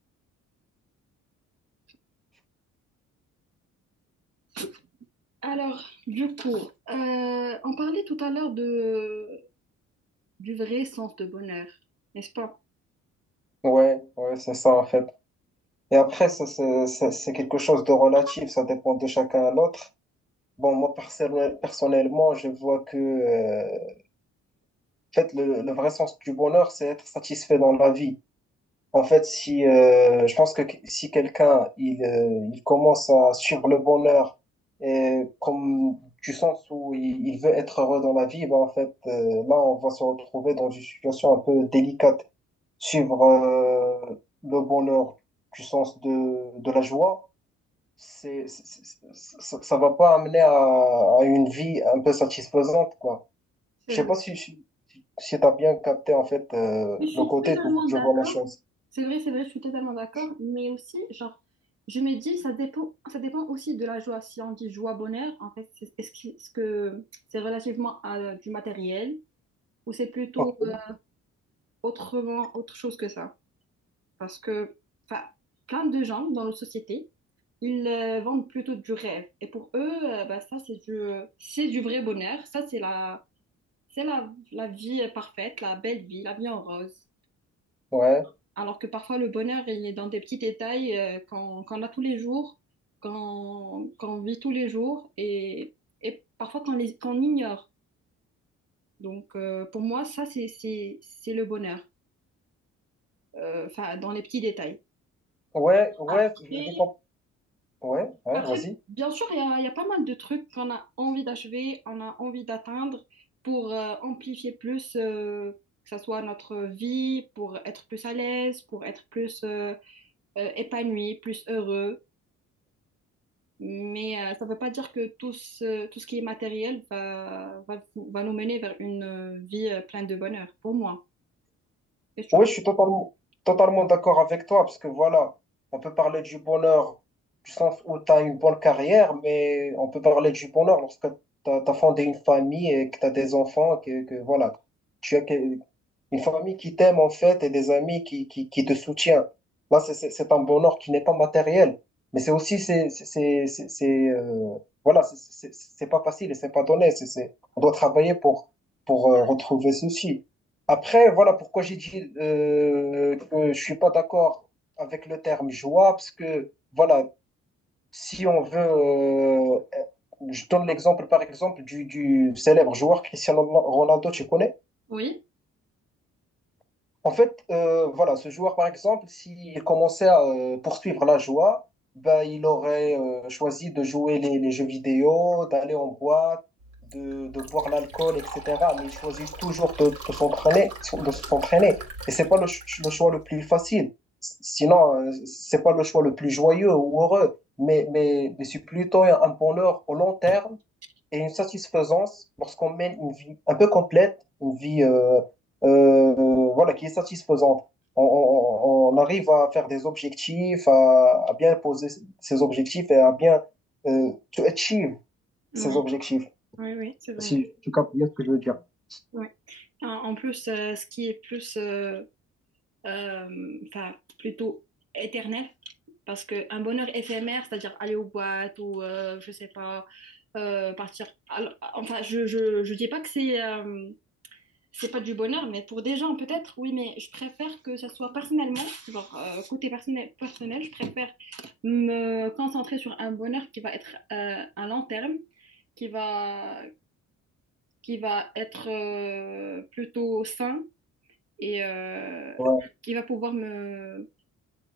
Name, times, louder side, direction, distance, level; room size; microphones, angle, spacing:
voice 1, 5.4-9.5 10.4-11.7 12.1-12.6 53.9-54.1 57.0-58.4 58.9-61.3 61.9-67.0 67.3-69.2 69.9-71.0 71.8-73.3 74.2-74.7 75.1-75.3 75.7-77.0 77.6-83.2 83.9-86.9 88.6-92.5 93.0-95.7 96.0-97.6 99.0-101.8 103.3-104.8 106.1-106.8 108.3-108.6 109.0-113.0 113.4-115.6 115.9-120.0 120.3-122.0 123.6-131.0 132.2-132.4 174.9-175.2 200.3-200.4 215.5-215.8 216.6-217.4 219.1-222.1 222.8-224.6 224.9-225.5 226.1-233.9 234.7-246.7 247.8-250.7 251.4-254.1, right 3 dB, 55° right, 1.4 m, -31 dB
voice 2, 13.6-15.1 15.9-19.9 20.6-23.9 25.1-27.0 27.2-28.2 28.9-34.3 34.8-42.2 42.8-44.2 44.4-45.1 45.5-47.2 48.2-48.8 49.3-53.2 53.9-54.5 55.2-58.5 70.6-70.7 87.9-88.3 105.5-106.9 107.8-108.7 132.3-133.1 133.5-135.3 135.7-136.9 137.5-141.1 141.4-144.6 145.0-145.6 146.1-149.3 149.7-151.8 152.1-154.6 154.8-155.1 155.4-155.5 155.8-157.3 157.6-158.4 158.9-160.2 160.7-164.4 164.8-166.5 166.7-167.1 167.9-169.9 170.2-174.5 177.0-181.6 182.0-186.4 186.9-191.8 192.1-193.9 194.2-200.6 201.1-204.1 204.4-205.2 205.6-207.6 208.0-213.4 213.8-215.0 215.6-216.3 217.2-218.6 218.9-219.0 252.4-252.6, left 1 dB, ahead, 1.1 m, -22 dB
Fill (with liquid), 186.6-193.7, right 3 dB, 80° right, 2.9 m, -39 dB
9.8 x 3.3 x 3.4 m
cardioid pair, 90°, 30 cm